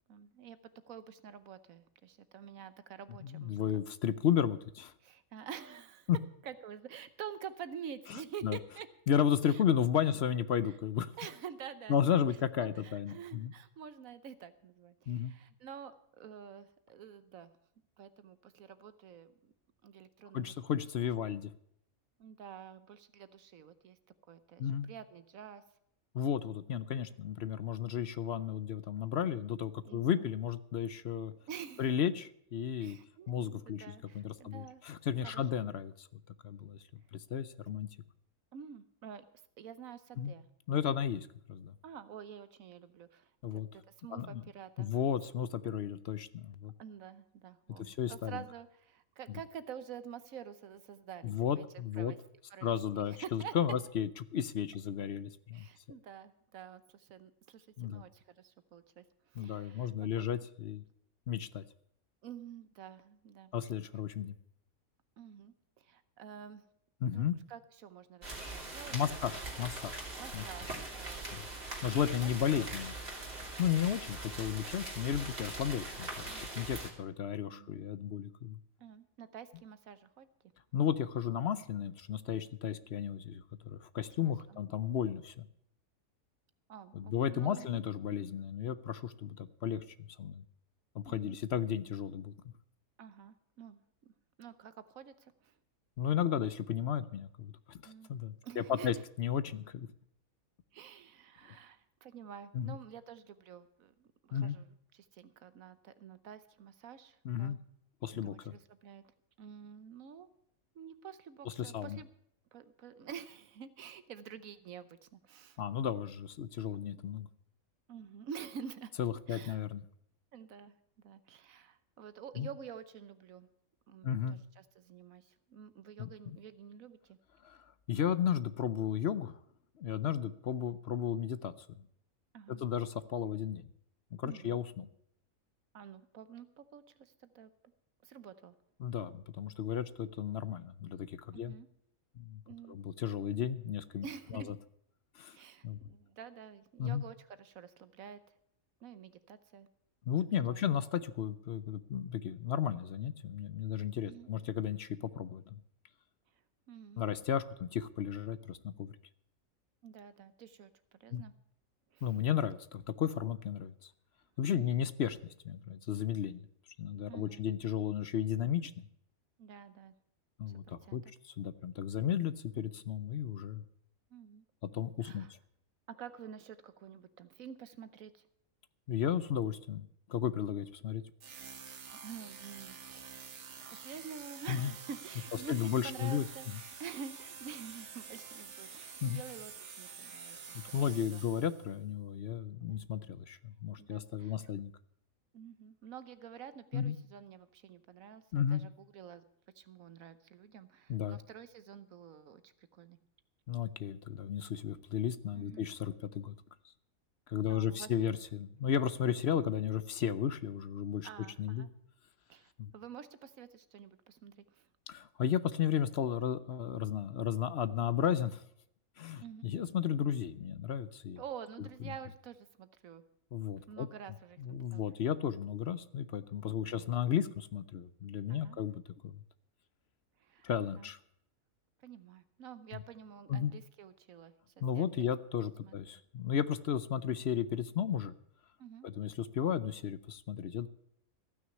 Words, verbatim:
М, я по такой обычно работаю. То есть это у меня такая рабочая Вы музыка. в стрип-клубе работаете? А, как вы зна тонко подметили. Да. Я работаю в стрип-клубе, но в баню с вами не пойду как бы. Да-да, Должна же быть мо какая-то тайна. Мгм. можно это и так назвать. Мгм. Но, э, э, да, поэтому после работы электронную Хочется музыку хочется слушаю. Вивальди. Да, больше для души. Вот есть такой тоже Мгм. приятный джаз. Вот вот вот. Не, ну конечно, например, можно же еще ванную, вот где вы там набрали, до того, как вы Мгм. выпили, может туда еще прилечь и музыку включить Да, какую-нибудь расслабляющую. да, Кстати, мне хорошо. Шаде нравится. Вот такая была, если вы представите себе романтик. М, а, с я знаю Мгм. Саде. Ну, это она и есть как раз, да. А, ой, я очень её люблю. Вот. Этот это Smooth Она Operator. вот Smooth Operator, точно. Вот. Да, да. Это О, всё из то старенького. сразу ка Да. как это уже атмосферу со создали, Вот вечер вот. провести Сразу, провести. да, щелчком раз таки чук и свечи загорелись прям все. Да, да, вот слушай н слушайте, ну Да. очень хорошо получилось. Да, и можно Вот. лежать и мечтать Мгм, да, да. о следующем рабочем дне. Мгм. Эм, ну, Мгм. ш как еще можно рассказать? Ну Массаж массаж массаж, массаж. да. Но желательно не болезненный. Ну, не очень, хотелось бы чаще, но я люблю такие расслабляющие массажи. Не те, которые ты орешь и от боли как бы. М, на тайские массажи ходите? Ну, вот я хожу на масляные, потому что настоящие тайские, они вот эти, которые в В костюмах, смысле? там там больно всё. А, Вот ок бывает и ну масляные тоже болезненные, но я прошу, чтобы так полегче со мной Мгм. обходились. И так день тяжелый был как бы. Ага, ну ну, как обходится? Ну, иногда, да, если понимают меня, как бы, то М. то да. Я по-тайски-то не очень как бы. Понимаю. Мгм. Ну, я тоже люблю, э, Мгм. хожу частенько на тай на тайский массаж, да. Мгм. После Это очень бокса. расслабляет. М, ну, не после После бокса, сауны. после по по и в другие дни обычно. А, ну да, у вас же с тяжелых дней-то много. Мгм. Да. Целых пять, наверно. Да, да. Вот, о, М. йогу я очень люблю. М, Мгм. тоже часто занимаюсь. М, вы йогой йоги не любите? Я однажды пробовал йогу и однажды побо пробовал медитацию. Ага. Это даже совпало в один день. Ну, короче, я М. уснул. А, ну, по ну, по получилось тогда, п сработало. Да, потому что говорят, что это нормально для таких, как я, Мгм. м, у которых М. был тяжелый день несколько месяцев назад. Вот. Да-да, йога Мгм. очень хорошо расслабляет. Ну и медитация. Ну вот Так не, что вообще на статику, п п м, такие нормальные занятия. Мне мне даже интересно. Мгм. Может, я когда-нибудь еще и попробую там. Мгм. На растяжку, там тихо полежать просто на коврике. Да-да, это еще очень М. полезно. Ну, мне нравится, та такой формат мне нравится. Вообще не Мгм. неспешность мне нравится, замедление. Потому что иногда рабочий Мгм. день тяжелый, он еще и динамичный. Да-да, сто Вот, а процентов. хочется, да, прям так замедлиться перед сном и уже Мгм. потом уснуть. А как вы насчет какой-нибудь там фильм посмотреть? Я с удовольствием. Какой предлагаете посмотреть? Мгм. Последнего Мгм. Ну, мне последнего очень больше не будет? понравился Мгм. больше не будет. Мгм. "Белый лотос" мне понравился, Вот который многие недавно. говорят про него, я не Да. смотрел еще. Может, я Да. оставил наследника. Мгм. Многие говорят, но первый Мгм. сезон мне вообще не понравился. Я Мгм. даже гуглила, почему он нравится людям, но Да. второй сезон был очень прикольный. Ну, окей, тогда внесу себе в плейлист на две Мгм. тысячи сорок пятый год как раз. Когда А, уже у вас все версии ну, я просто смотрю сериалы, когда они уже все вышли, уже уже больше А, точно не ага. будет. М. Вы можете посоветовать что-нибудь посмотреть? А я в последнее время стал ра а, разно разно однообразен. Мгм. Я смотрю "Друзей", мне нравится и О, ну поскольку "Друзья" уже тоже смотрю. Вот, Много поэтому раз уже их смотрела. вот, я тоже много раз, ну и поэтому, поскольку щас на английском смотрю, для меня Ага. как бы такой вот Да, челлендж. понимаю. Ну, я М. по нему Мгм. английский учила. Щас Ну я вот, и опять я тоже пересматриваю. пытаюсь. Ну, я просто смотрю серии перед сном уже, Мгм. поэтому если успеваю одну серию посмотреть, это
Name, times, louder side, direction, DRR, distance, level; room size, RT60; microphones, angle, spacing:
voice 1, 0.1-0.6 0.9-3.8 5.0-6.1 6.4-8.9 9.5-9.6 10.6-10.7 11.2-12.2 12.6-17.5 18.0-19.5 19.8-21.4 22.2-24.0 24.3-25.6 29.8-30.3 31.5-31.9 32.8-34.8 35.2-35.7 38.5-39.3 39.6-40.4 41.8-44.9 46.8-51.6 52.0-52.2 52.5-53.5 55.5-60.3 62.2-63.5 65.2-66.6 67.1-69.4 70.2-71.3 71.9-72.3 76.3-76.4 77.5-77.8 78.8-80.3 82.6-82.8 84.2-84.6 86.7-87.9 91.0-91.4 93.0-94.1 94.4-95.5 97.8-98.1 98.4-99.0 100.7-107.6 108.2-109.0 109.4-110.3 110.7-112.1 112.5-115.6 117.9-118.9 119.3-119.6 120.3-120.8 121.0-123.5 123.9-127.2 132.3-132.6 134.2-134.6 135.7-137.5 138.0-138.6 141.3-141.7 142.5-142.8 144.0-144.5 145.3-148.2 148.8-149.7 150.5-150.8 154.1-154.3 156.7-157.0 159.8-161.3 161.9-162.2 164.5-164.9 167.1-167.5 169.4-169.9 170.7-171.1 174.1-174.4 175.0-175.3 175.9-178.2 181.9-183.3 183.7-189.5 189.8-190.8 191.1-191.3 192.6-192.9 193.8-194.4 195.3-199.2 199.5-203.0 205.3-205.7 207.3-207.9 211.0-211.7 212.3-214.7 219.2-219.4 221.2-223.0 223.7-224.8 226.6-226.7 228.3-228.6 230.2-230.5 230.7-230.9 231.8-234.9 235.6-235.8 238.6-238.9, right 8 dB, 75° right, 13 dB, 1.3 m, -49 dB
voice 2, 3.2-4.9 6.1-6.2 8.1-8.6 9.1-11.1 11.9-13.5 15.1-15.3 20.3-21.5 24.6-24.9 26.1-31.3 31.8-33.0 33.3-33.8 34.1-36.1 36.4-36.8 37.1-37.9 40.2-40.3 40.7-41.7 43.4-43.7 44.1-44.4 44.8-46.7 47.8-48.4 49.3-49.4 51.2-52.1 52.6-55.7 57.8-58.0 59.4-60.8 61.3-61.6 63.5-64.3 67.0-67.4 68.9-70.1 70.3-70.4 71.3-71.5 71.8-72.9 73.3-78.6 80.7-85.5 86.9-89.8 90.2-90.4 90.9-92.3 96.0-99.9 102.5-102.7 104.3-104.6 107.2-107.6 108.0-108.5 111.5-112.0 115.6-117.3 119.0-119.8 122.4-122.5 124.0-124.4 126.0-126.4 127.4-127.6 127.9-129.4 129.8-131.7 132.5-133.7 134.2-134.9 138.8-141.5 142.2-142.4 142.7-144.0 144.3-144.4 145.2-145.4 145.6-145.8 146.8-147.0 150.1-155.6 157.0-158.9 161.1-161.2 162.0-163.9 164.4-166.5 166.8-168.9 170.4-173.6 174.6-175.3 178.9-181.0 184.5-184.7 185.5-186.3 189.0-189.2 190.5-194.7 196.7-197.0 198.3-198.6 200.9-201.2 203.5-206.3 207.3-211.1 211.4-211.7 212.6-212.7 214.9-218.4 219.0-221.2 223.3-223.9 224.4-229.2 230.4-231.0 233.3-233.5 234.6-238.1 238.8-240.7, left 9 dB, 60° left, 14 dB, 0.8 m, -34 dB
sound 1, 68.2-76.9, right 2 dB, 40° right, 2.8 m, -42 dB
sound 2, 181.2-191.8, right 6 dB, 55° right, 1.3 m, -48 dB
14.5 x 6.3 x 9.5 m, 0.72 s
omnidirectional pair, 1.5 m